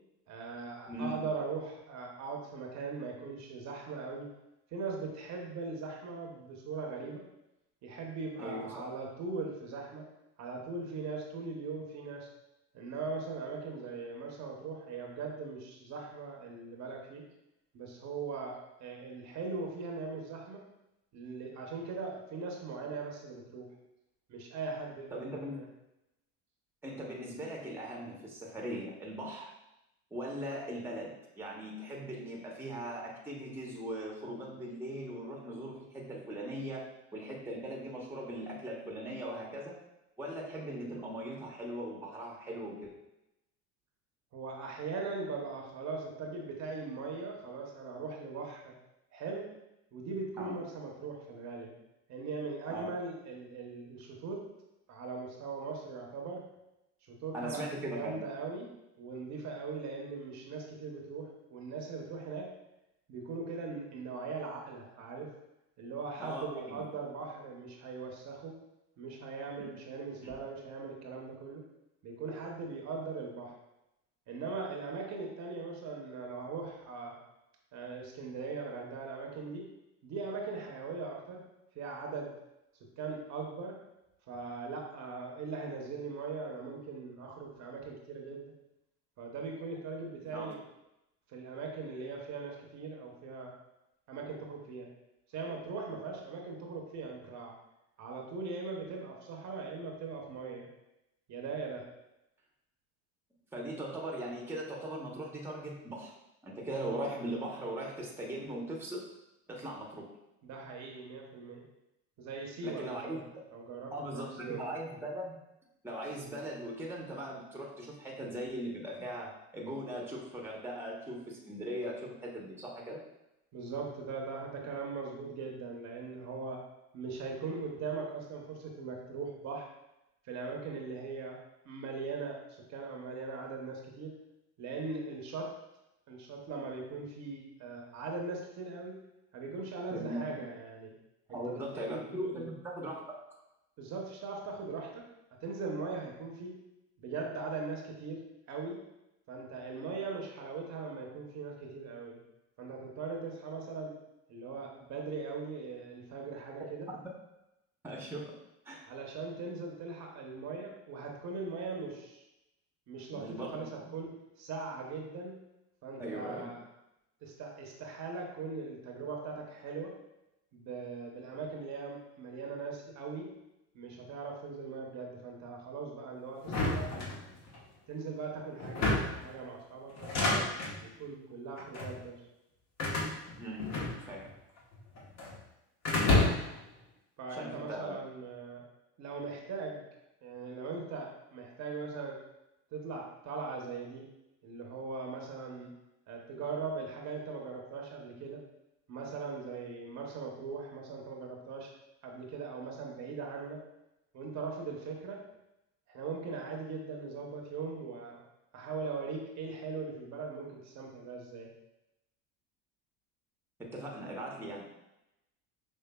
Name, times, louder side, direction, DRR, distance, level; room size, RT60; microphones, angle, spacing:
voice 1, 0.3-4.3 4.7-7.2 7.8-10.0 10.4-12.3 12.7-17.2 17.7-20.6 21.1-23.7 24.3-25.7 44.3-48.7 49.1-49.5 49.9-51.7 52.1-54.4 54.9-56.4 57.1-57.7 57.9-58.7 59.0-62.5 63.1-65.3 65.8-68.6 69.0-71.6 72.0-73.5 74.3-77.2 77.7-79.7 80.0-81.4 81.7-82.3 83.0-83.8 84.3-88.4 89.2-90.6 91.3-93.5 94.1-94.9 95.3-97.5 98.0-100.7 101.3-101.8 110.4-111.6 112.2-113.2 113.5-114.6 123.5-126.6 126.9-129.7 130.3-131.4 131.6-132.4 132.7-134.1 134.6-135.5 136.1-139.0 139.3-140.9 141.3-142.0 142.3-142.5 143.8-145.0 145.4-146.6 147.0-148.2 148.5-148.8 149.3-152.2 152.6-153.9 154.3-156.9 158.9-162.2 162.9-165.3 165.8-166.6 167.2-169.9 170.5-173.3 173.7-177.0 177.9-180.5 180.8-182.2 187.2-188.6 189.0-189.8 190.2-192.2 192.7-194.1 194.4-195.7 196.1-198.4 198.9-201.7 202.0-203.6 204.1-205.2 205.9-208.2 208.5-211.5, right 4 dB, 45° right, 0 dB, 0.9 m, -40 dB
voice 2, 8.4-8.7 25.1-25.6 26.8-29.5 30.1-36.9 37.1-39.7 40.2-42.9 50.4-50.6 52.7-52.9 57.3-58.2 66.2-66.8 70.2-70.3 90.3-90.5 103.5-106.1 106.4-109.1 109.5-110.1 112.6-113.3 113.9-115.4 115.8-123.0 139.9-140.4 141.3-143.0 156.6-156.7 157.8-158.3 158.6-158.9 163.1-163.7 166.0-166.5 183.4-184.3 187.3-187.9 213.6-214.7, right 1 dB, 5° right, -1 dB, 0.9 m, -39 dB
sound 1, 176.4-177.6 178.6-179.3 179.9-180.8 181.6-182.0 182.8-184.3 184.6-185.4 185.9-186.6, left 2 dB, 45° left, 1.2 m, -30 dB
5.4 x 3.2 x 2.3 m, 0.89 s
supercardioid pair, 90°, 38 cm